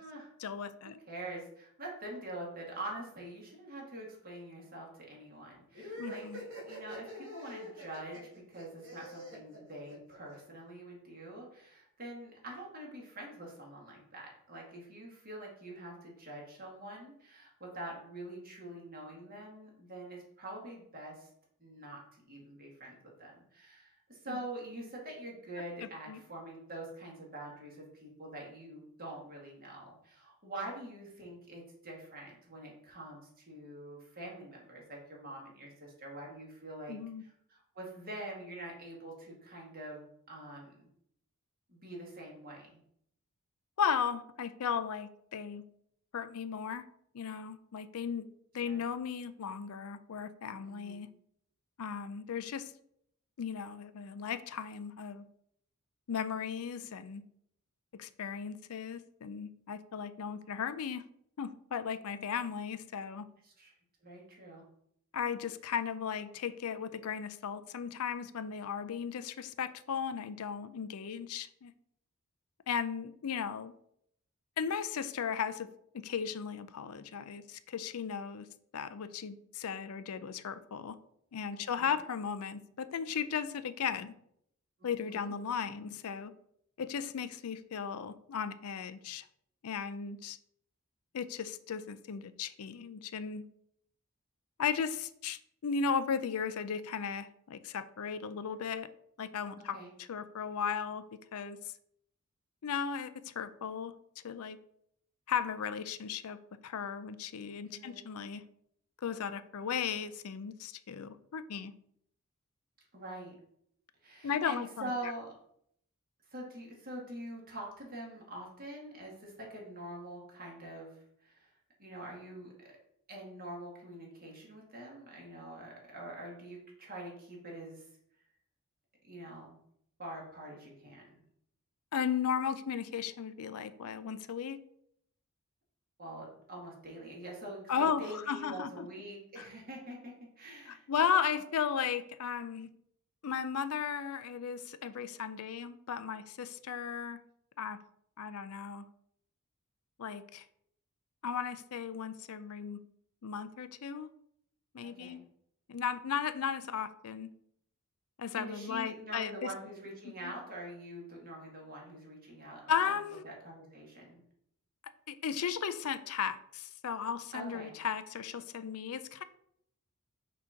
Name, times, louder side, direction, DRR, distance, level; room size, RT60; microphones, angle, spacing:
voice 1, 0.4-0.9 6.0-6.4 24.3-24.4 25.8-26.2 36.9-37.2 43.8-45.6 46.1-46.8 47.1-48.3 48.5-51.1 51.8-52.7 53.4-55.3 56.1-57.2 57.9-61.0 61.4-63.3 65.1-71.7 72.7-73.7 74.6-75.7 75.9-78.5 78.7-81.0 81.3-84.1 84.8-86.3 86.8-89.2 89.6-90.4 91.1-93.4 94.6-98.9 99.2-101.0 101.3-101.6 102.6-103.9 104.2-104.6 105.3-106.4 106.6-108.4 109.0-111.7 114.2-114.9 131.9-134.6 137.7-138.9 139.4-139.5 140.7-142.7 143.2-147.2 147.6-147.8 148.2-148.9 150.0-150.4 151.2-152.8 153.2-154.1 154.7-155.2 155.7-157.3 158.2-159.5 160.2-160.3 162.7-163.3 165.1-169.2, left 7 dB, 80° left, 13 dB, 0.5 m, -36 dB
voice 2, 1.1-6.3 6.6-21.3 21.6-36.9 37.2-40.9 41.7-42.8 48.6-48.8 50.6-51.0 63.4-63.7 64.0-64.6 81.5-81.9 84.8-85.4 99.6-99.9 107.7-108.1 112.9-113.3 114.0-115.3 116.3-121.5 121.8-122.5 123.1-127.9 129.0-129.6 130.0-131.2 136.0-140.9 154.8-155.2 158.3-162.7 163.2-164.2 167.3-167.7, right 1 dB, 40° right, -2 dB, 2.0 m, -45 dB
sound 1, 5.7-10.4, equal, 60° right, 2.4 m, -45 dB
6.1 x 2.9 x 5.7 m, 0.71 s
head